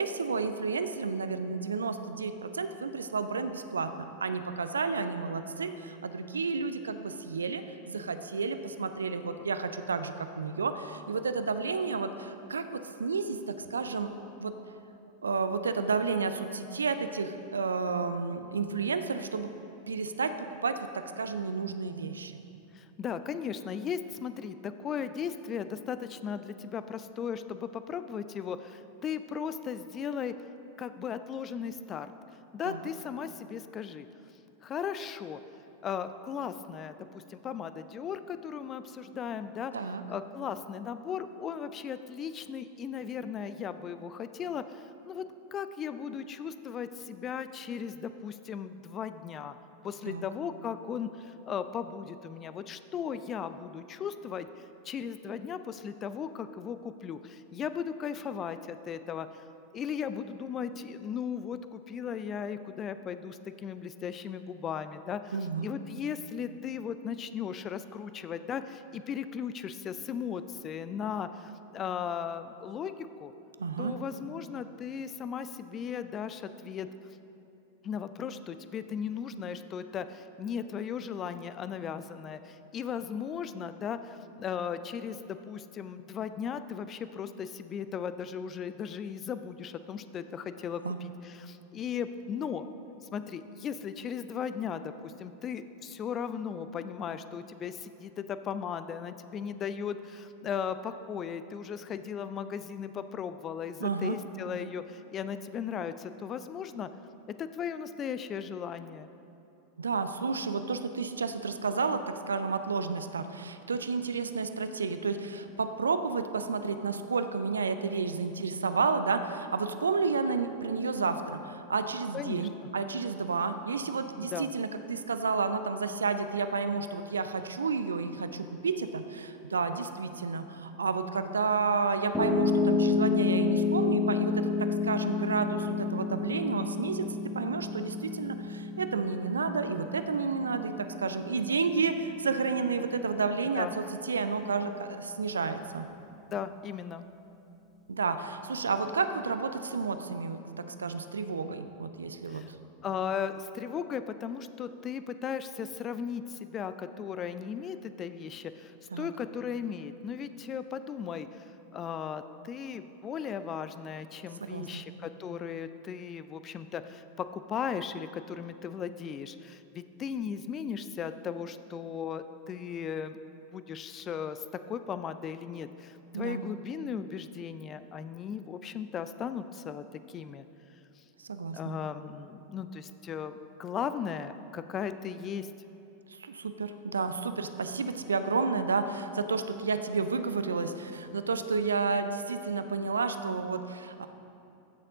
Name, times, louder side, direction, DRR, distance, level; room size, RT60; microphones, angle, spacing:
voice 1, 0.0-14.1 14.4-14.5 15.2-19.5 19.9-22.3 32.7-32.8 39.7-40.0 50.1-50.2 65.3-65.7 73.6-73.9 90.8-91.0 103.8-104.2 109.8-137.1 137.3-145.9 147.9-152.4 158.9-159.1 164.4-164.8 176.1-176.4 181.2-181.8 186.1-194.1, right 4 dB, 70° right, 10 dB, 0.4 m, -31 dB
voice 2, 22.7-30.3 30.8-32.1 32.5-34.1 34.6-35.4 35.8-39.7 40.1-45.2 45.5-49.6 49.8-59.5 59.7-73.3 73.8-76.9 77.8-92.6 93.1-106.9 107.4-109.1 122.1-122.5 124.2-124.5 143.5-143.7 146.3-147.0 152.3-152.5 152.8-173.2 173.5-180.5 181.0-181.1 181.5-183.3 183.6-185.5, left 7 dB, 30° left, 12 dB, 0.4 m, -37 dB
Piano, 132.1-144.3, left 4 dB, 10° left, 1.1 m, -30 dB
14.5 x 6.6 x 3.7 m, 2.8 s
figure-of-eight pair, 90°, 0 cm